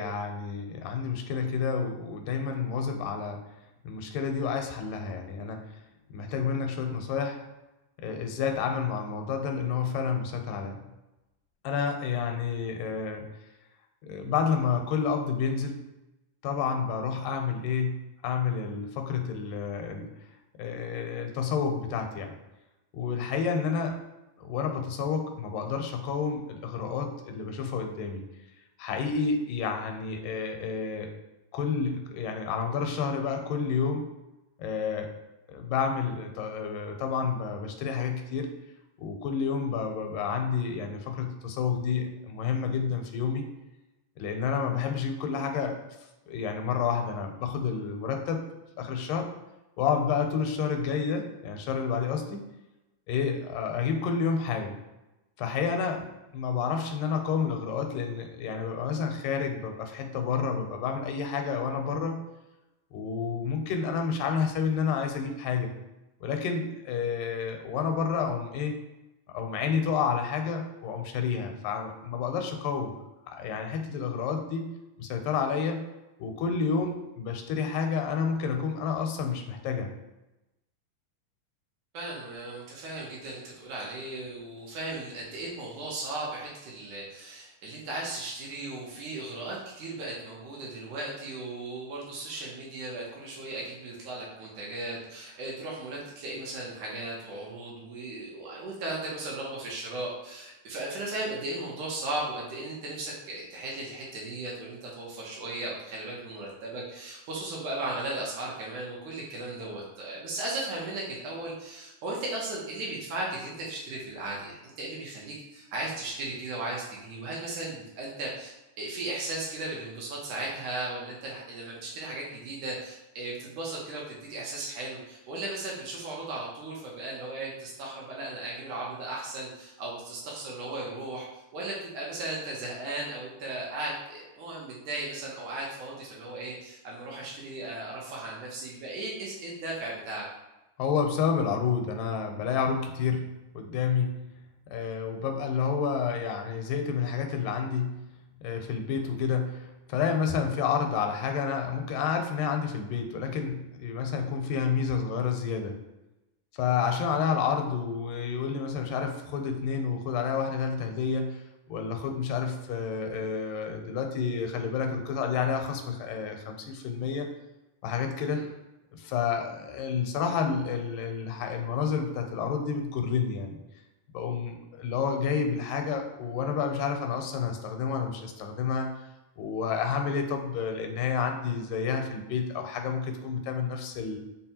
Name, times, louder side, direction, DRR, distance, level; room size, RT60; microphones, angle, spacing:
voice 1, 0.0-3.4 3.9-5.6 6.1-7.4 8.0-10.8 11.6-13.2 14.0-15.8 16.4-20.1 20.6-22.3 22.9-24.0 24.4-28.2 28.8-31.1 31.5-34.0 34.6-35.1 35.5-38.5 39.0-43.4 44.2-45.8 46.3-48.4 48.8-49.3 49.8-52.5 53.1-54.8 55.4-56.0 56.3-62.2 62.9-65.7 66.2-68.7 69.3-72.9 73.3-74.7 75.0-75.8 76.2-79.9 140.8-144.1 144.7-147.9 148.4-155.8 156.6-161.4 161.7-167.3 167.8-168.4 168.9-173.6 174.1-178.9 179.4-184.2, left 6 dB, 85° left, 5 dB, 2.2 m, -29 dB
voice 2, 81.9-118.5 118.8-131.3 131.5-140.3 168.3-168.5, right 2 dB, 75° right, -4 dB, 2.1 m, -36 dB
5.5 x 2.2 x 2.8 m, 0.98 s
omnidirectional pair, 3.8 m